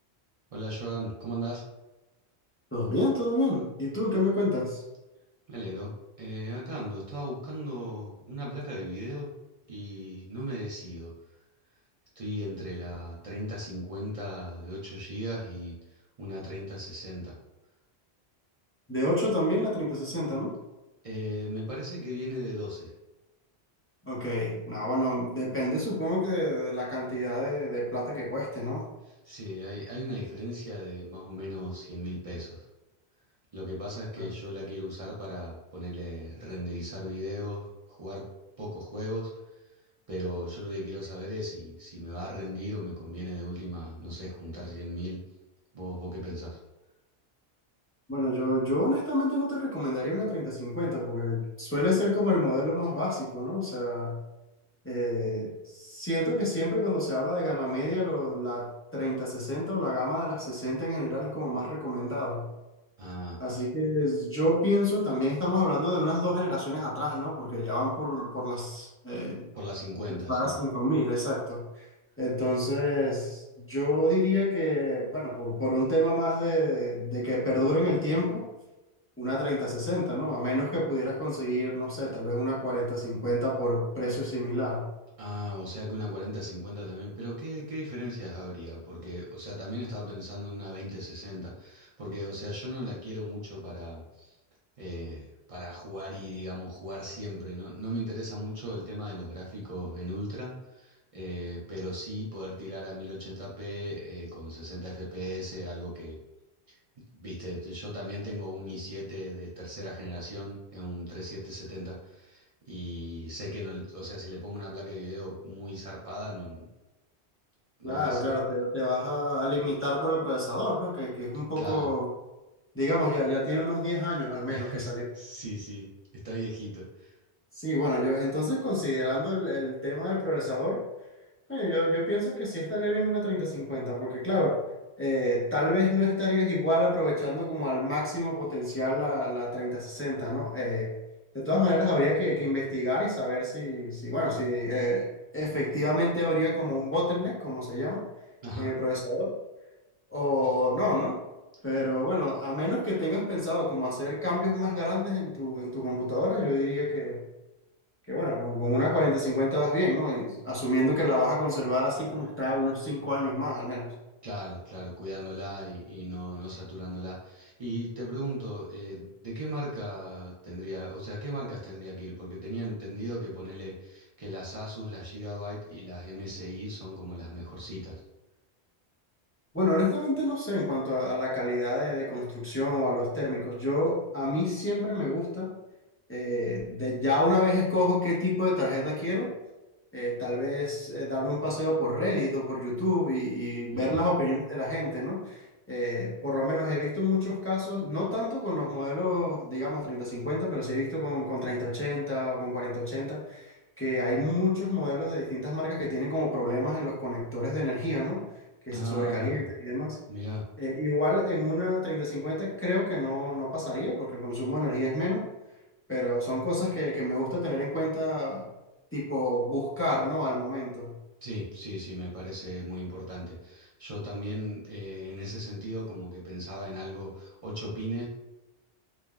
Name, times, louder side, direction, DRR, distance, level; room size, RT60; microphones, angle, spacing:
voice 1, 0.5-1.6 5.5-5.9 6.2-9.3 9.7-11.1 12.2-17.3 21.0-22.9 29.1-32.7 33.5-38.3 38.6-39.6 40.1-45.2 45.7-46.6 63.0-63.4 69.5-70.6 85.2-94.4 94.8-106.2 106.7-106.8 107.2-116.7 117.8-118.3 121.6-121.9 124.5-125.9 126.2-127.1 148.4-148.7 151.7-151.8 164.2-178.0 193.7-194.0 208.7-209.5 210.1-210.4 221.2-228.1, equal, 45° right, -5 dB, 0.4 m, -37 dB
voice 2, 2.7-4.8 18.9-20.5 24.0-28.9 34.2-34.3 48.1-54.2 54.8-62.5 63.4-69.4 70.1-71.9 72.2-78.4 79.2-84.8 117.8-122.1 122.7-125.0 127.5-130.8 131.5-134.6 135.0-140.9 141.3-145.1 145.3-148.0 148.6-149.3 150.1-151.2 151.6-157.2 158.1-163.9 179.5-185.5 186.1-189.3 189.9-208.2 208.7-210.0 210.6-215.3 215.9-218.5 218.9-220.9, left 1 dB, 15° left, -8 dB, 0.5 m, -28 dB
3.2 x 2.0 x 2.3 m, 1.0 s
omnidirectional pair, 1.1 m